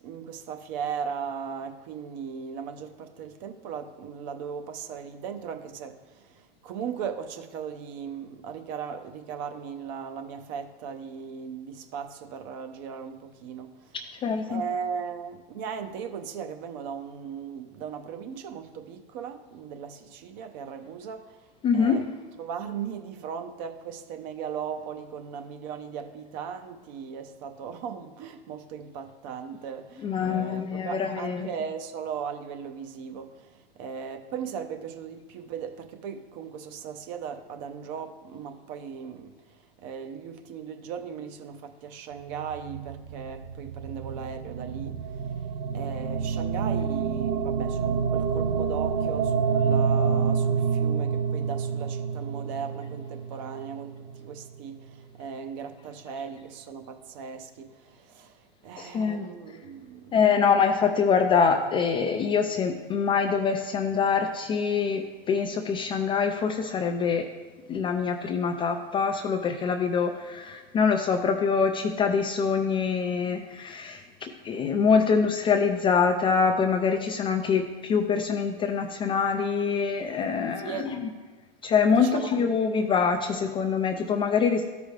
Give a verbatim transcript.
in questa fiera, quindi la maggior parte del tempo la, la dovevo passare lì dentro, anche se comunque ho cercato di ricara- ricavarmi la, la mia fetta di, di spazio per girare un pochino. Certo. Eh, niente, io considero che vengo da, un- da una provincia molto piccola della Sicilia, che è Ragusa, Mhm. e trovarmi di fronte a queste megalopoli con milioni di abitanti è stato molto impattante, Mamma eh, mia, proprio veramente. anche solo a livello visivo. Eh, poi mi sarebbe piaciuto di più vedere, perché poi comunque sono stata sia da- ad Hangzhou, ma poi eh, gli ultimi due giorni me li sono fatti a Shanghai perché poi prendevo l'aereo da lì. E Shanghai, vabbè, c'è un- quel colpo d'occhio sulla- sul fiume che poi dà sulla città moderna, contemporanea, con tutti questi eh, grattacieli che sono pazzeschi. Sì. Ehm, Eh, no, ma infatti guarda, eh, io se mai dovessi andarci, penso che Shanghai forse sarebbe la mia prima tappa, solo perché la vedo, non lo so, proprio città dei sogni, che- eh, molto industrializzata, poi magari ci sono anche più persone internazionali, sì, eh, cioè molto diciamo che più vivace secondo me, tipo magari ris-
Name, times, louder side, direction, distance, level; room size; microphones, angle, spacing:
voice 1, 0.0-14.0 14.5-21.4 21.7-22.1 22.4-45.4 45.7-60.1 80.4-80.9 81.9-82.3, right 7 dB, 45° right, 0.8 m, -38 dB
voice 2, 14.2-14.6 21.6-22.0 30.0-31.5 58.8-59.3 60.1-67.3 67.7-81.0 81.6-84.7, left 6 dB, 20° left, 0.4 m, -25 dB
sound 1, 42.1-54.4, right 6 dB, 75° right, 0.7 m, -28 dB
12.5 x 5.0 x 3.2 m
hypercardioid pair, 110°, 29 cm